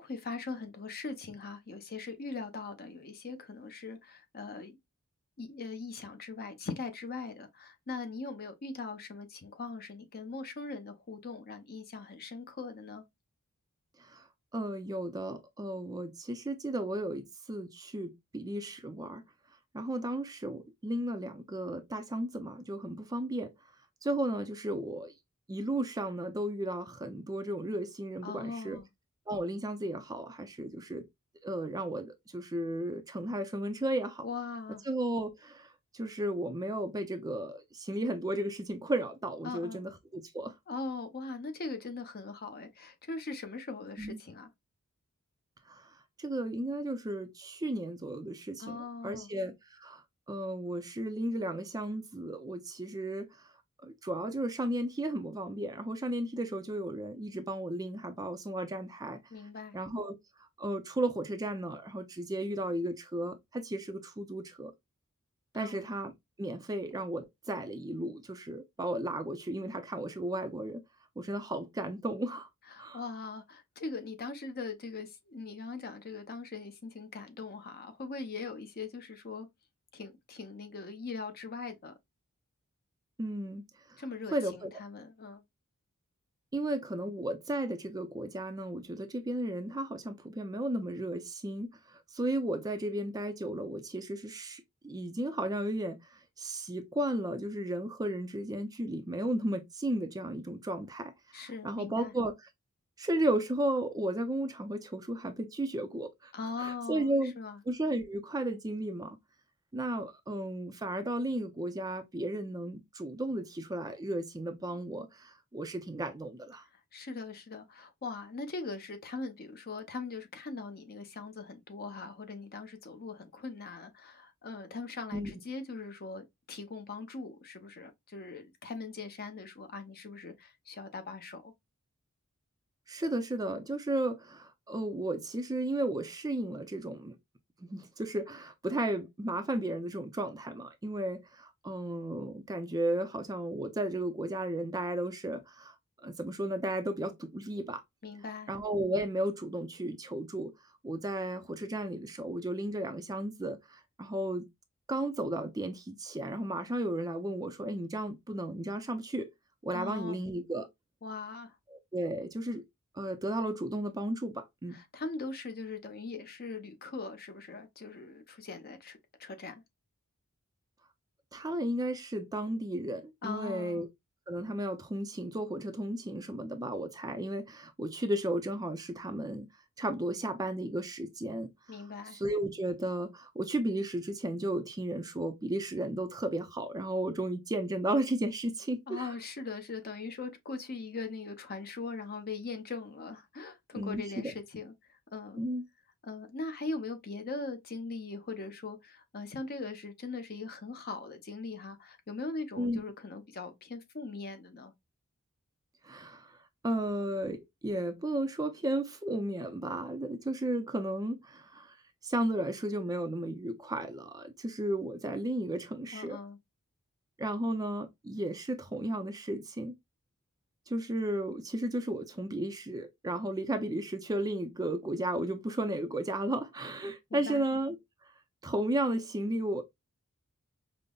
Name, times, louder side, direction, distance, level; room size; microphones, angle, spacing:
voice 1, 0.0-4.8 5.4-13.0 28.2-28.9 34.2-34.8 39.4-39.8 40.7-44.5 48.6-49.3 59.3-59.8 65.5-65.8 72.7-79.5 79.9-81.9 84.0-85.4 101.3-102.1 106.3-107.6 116.7-131.5 148.0-148.5 159.7-160.2 161.0-161.6 164.7-169.6 173.2-173.9 181.7-182.2 188.9-195.4 196.0-204.7 215.9-216.4 227.1-227.5, left 4 dB, 45° left, 0.7 m, -41 dB
voice 2, 14.5-19.2 19.7-23.5 24.0-25.1 25.5-28.8 29.3-31.1 31.4-34.2 34.9-35.7 35.9-40.5 44.0-44.2 45.7-45.9 46.2-50.0 50.3-53.3 53.8-59.2 59.7-60.2 60.6-64.7 65.5-66.1 66.4-70.8 71.2-72.5 72.8-73.0 83.2-83.6 83.9-84.0 84.3-84.7 86.5-91.7 92.1-102.3 103.0-106.3 106.6-107.3 107.7-109.2 109.7-116.6 125.1-125.3 132.9-137.2 137.6-145.7 146.0-147.8 148.5-150.5 150.8-154.5 154.9-159.3 159.6-160.7 161.7-162.6 162.9-164.8 171.3-173.9 174.3-179.5 179.8-181.8 182.1-189.1 193.7-194.3 195.4-195.6 202.6-202.8 205.8-206.4 206.6-211.7 212.0-216.2 217.2-219.7 220.7-227.8 228.4-229.6, right 1 dB, 15° right, 0.4 m, -34 dB
5.1 x 2.1 x 2.3 m
head